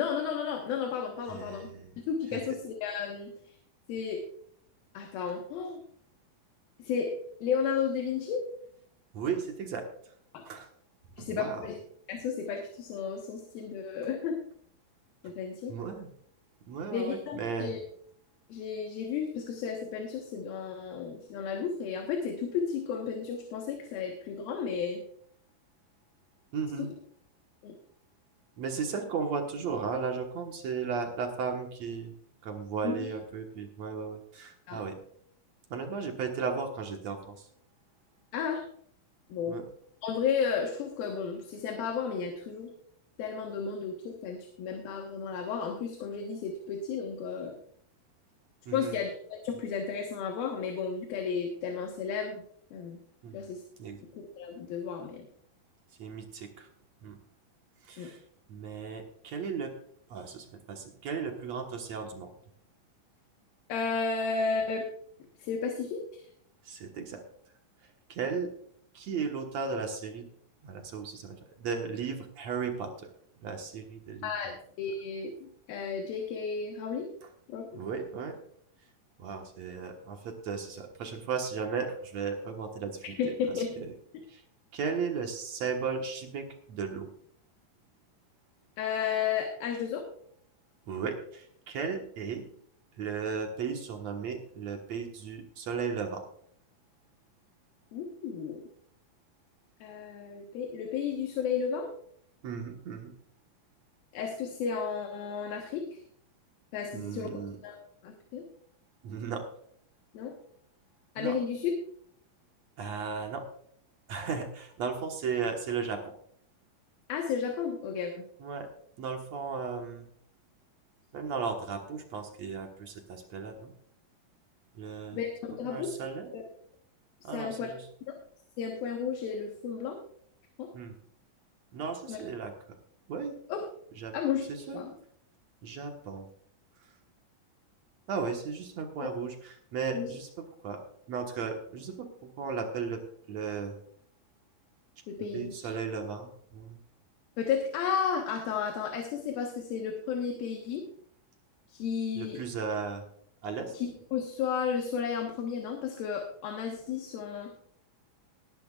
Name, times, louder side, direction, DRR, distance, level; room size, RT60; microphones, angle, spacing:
voice 1, 0.0-3.3 3.9-4.2 4.9-5.8 6.8-7.1 7.4-8.4 10.3-10.4 11.2-11.8 12.1-14.4 15.2-15.7 16.9-17.8 18.5-25.0 26.8-26.9 27.6-27.7 32.8-33.1 34.7-34.8 38.3-38.6 39.3-39.6 40.0-42.7 43.2-47.5 48.7-52.4 52.7-53.0 53.3-53.6 54.4-55.3 58.0-58.1 63.7-64.8 65.4-66.2 74.2-77.1 77.5-77.7 83.2-83.7 88.8-90.0 97.9-98.6 99.8-101.9 104.1-106.0 106.7-107.8 108.0-108.4 110.1-110.3 111.2-111.7 117.1-118.1 125.1-126.0 126.3-126.4 127.2-127.7 128.1-128.2 128.6-130.0 130.6-130.7 132.1-132.2 133.5-133.6 134.1-134.5 134.7-134.9 139.0-139.1 139.9-140.1 145.1-145.7 147.4-150.8 151.7-152.4 153.7-157.5, left 6 dB, 75° left, 2 dB, 3.2 m, -33 dB
voice 2, 1.3-2.0 2.3-2.4 9.1-9.9 10.5-10.7 11.2-11.7 15.7-16.1 16.7-17.7 26.5-26.9 28.6-32.1 32.4-35.0 35.7-37.5 39.5-39.7 48.7-49.0 53.2-53.4 53.8-54.0 56.0-56.7 57.0-57.2 57.8-58.2 58.5-59.7 60.1-62.3 66.6-67.2 68.1-68.5 68.9-70.3 70.6-73.1 73.4-74.3 77.7-78.4 79.2-83.2 83.8-83.9 84.3-84.4 84.7-87.1 90.9-92.4 93.0-96.2 102.4-103.1 106.9-107.6 109.0-109.5 111.2-111.4 112.8-113.5 114.1-116.1 118.4-118.7 119.0-120.1 121.1-123.7 124.7-125.2 125.6-126.3 127.2-127.8 130.7-130.9 131.7-132.5 133.1-133.4 134.0-134.1 134.5-134.8 135.6-136.3 138.1-140.3 140.6-140.8 141.1-142.1 142.4-143.0 143.3-143.8 145.3-146.8 152.2-153.0 153.4-153.7, right 5 dB, 60° right, 3 dB, 2.2 m, -35 dB
19.5 x 12.0 x 2.4 m, 0.63 s
omnidirectional pair, 4.3 m